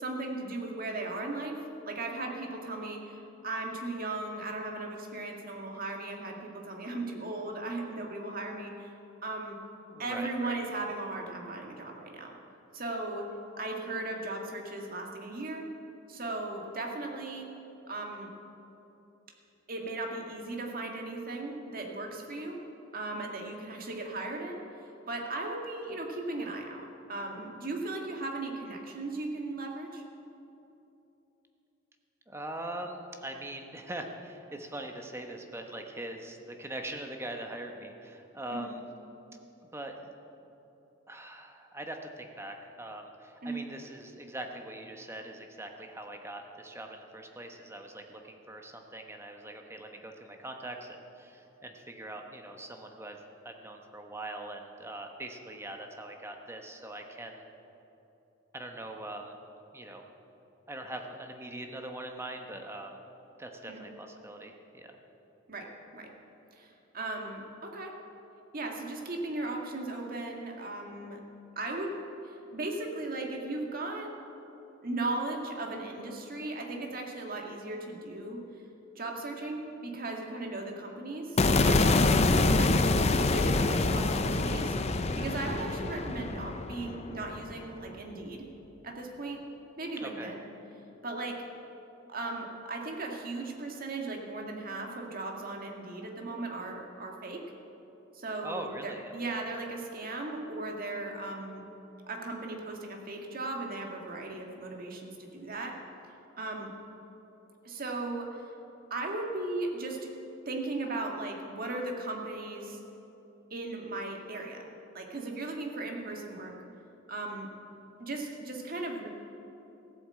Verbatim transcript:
something to do with where they are in life. Like, I've had people tell me, I'm too young, I don't have enough experience, no one will hire me. I've had people tell me I'm too old, I, nobody will hire me. Um, everyone right. is having a hard time finding a job right now. So I've heard of job searches lasting a year. So definitely, um, it may not be easy to find anything that works for you um, and that you can actually get hired in. But I would be, you know, keeping an eye out. Um, do you feel like you have any connections you can leverage? Um, I mean, it's funny to say this, but like his, the connection of the guy that hired me. Um, but I'd have to think back. Um, I mean, this is exactly what you just said is exactly how I got this job in the first place. Is I was like looking for something, and I was like, okay, let me go through my contacts and and figure out, you know, someone who I've I've known for a while, and uh, basically, yeah, that's how I got this. So I can, I don't know, um, you know, I don't have an immediate another one in mind, but um, that's definitely a Mm-hmm. possibility. Yeah. Right, right. Um, okay. Yeah, so just keeping your options open. Um, I would basically like if you've got knowledge of an industry, I think it's actually a lot easier to do job searching because you kind of know the companies. Because I would actually recommend not being not using like Indeed at this point, maybe Okay. LinkedIn, but like um, I think a huge percentage, like more than half of jobs on Indeed at the moment are are fake. Oh, So really? they're yeah, they're like a scam or they're um, a company posting a fake job and they have a variety of motivations to do that. Um, so I would be just thinking about like what are the companies in my area? Like, because if you're looking for in-person work, um, just just kind of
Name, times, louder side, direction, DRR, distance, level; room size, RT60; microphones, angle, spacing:
voice 1, 0.0-1.6 1.9-8.9 9.2-9.6 10.0-12.3 12.7-13.3 13.6-15.7 16.1-17.5 17.9-18.3 19.7-22.6 22.9-30.0 38.5-38.7 43.4-43.6 63.7-63.8 65.5-66.1 66.5-67.9 68.5-71.2 71.5-72.0 72.2-74.1 74.8-78.4 78.9-82.7 83.2-88.5 88.8-89.4 89.8-90.4 91.0-91.4 92.1-97.4 98.1-101.7 102.1-105.8 106.4-106.7 107.6-108.4 108.9-110.0 110.4-112.8 113.5-114.6 114.9-116.5 117.1-117.5 118.0-119.1, right 2 dB, 50° right, 1 dB, 1.8 m, -37 dB
voice 2, 9.9-10.6 32.3-38.8 39.7-40.1 41.1-57.4 58.5-59.4 59.7-60.1 60.7-63.0 63.4-65.0 90.0-90.3 98.4-99.4, right 1 dB, 15° right, 3 dB, 1.1 m, -42 dB
sound 1, 81.4-87.6, left 2 dB, 35° left, 0.6 m, -26 dB
15.5 x 8.6 x 7.7 m, 3.0 s
head